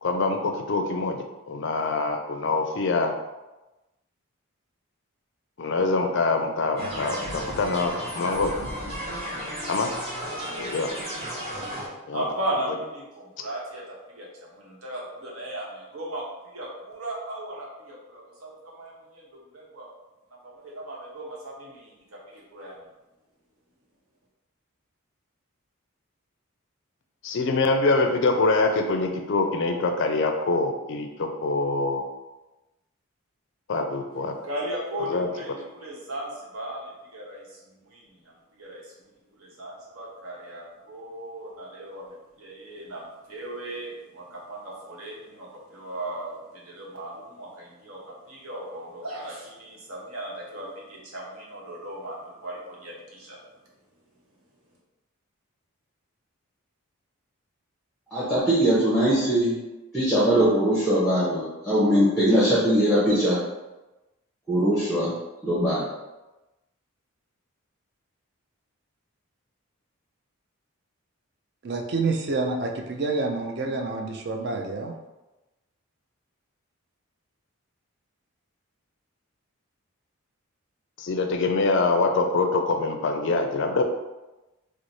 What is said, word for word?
kwamba mko kituo kimoja, una unahofia mnaweza mka mka mkakutana mlango ama ndio hapana. Mimi kumrati atapiga chamu, nataka kujua na yeye amegoma kupiga kura au anapiga kura, kwa sababu kama yeye mwenyewe ndio mlengwa namba moja, kama amegoma sasa mimi nikapiga kura yangu. Si nimeambiwa amepiga kura yake kwenye kituo kinaitwa Kariakoo kilichopo wapi huko wapi? Kariakoo ni kule Zanzibar, amepiga Rais Mwinyi, amepiga Rais Mwinyi kule Zanzibar Kariakoo, na leo amepiga yeye na mkewe, wakapanga foleni, wakapewa pendeleo maalum, wakaingia wakapiga wakaondoka. Lakini Samia anatakiwa apige Chamwino Dodoma ndipo alipojiandikisha. Atapiga tunahisi picha bado kurushwa bado, au mmempigia shapiga picha kurushwa ndo bado. Lakini si akipigaga anaongeaga na waandishi wa habari au? Sinategemea watu wa protocol wamempangiaje, labda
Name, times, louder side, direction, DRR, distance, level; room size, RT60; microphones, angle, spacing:
voice 1, 0.0-3.1 5.6-8.5 9.7-9.9 10.6-10.9 12.1-12.2 27.2-32.0 33.7-34.3 35.1-35.3 81.0-83.8, left 3 dB, 55° left, 5 dB, 0.4 m, -24 dB
sound 1, 6.8-11.9, equal, 25° right, 1.2 m, -34 dB
voice 2, 11.3-11.7 12.1-19.3 19.5-19.9 20.4-22.7 34.1-39.1 39.3-53.4, right 1 dB, 75° right, -4 dB, 1.0 m, -37 dB
voice 3, 58.1-59.5 59.9-63.4 64.5-65.1 65.4-65.8, equal, 5° left, -9 dB, 0.7 m, -21 dB
voice 4, 71.6-75.0, right 3 dB, 45° right, 3 dB, 0.4 m, -28 dB
3.1 x 2.0 x 3.9 m, 1.1 s
head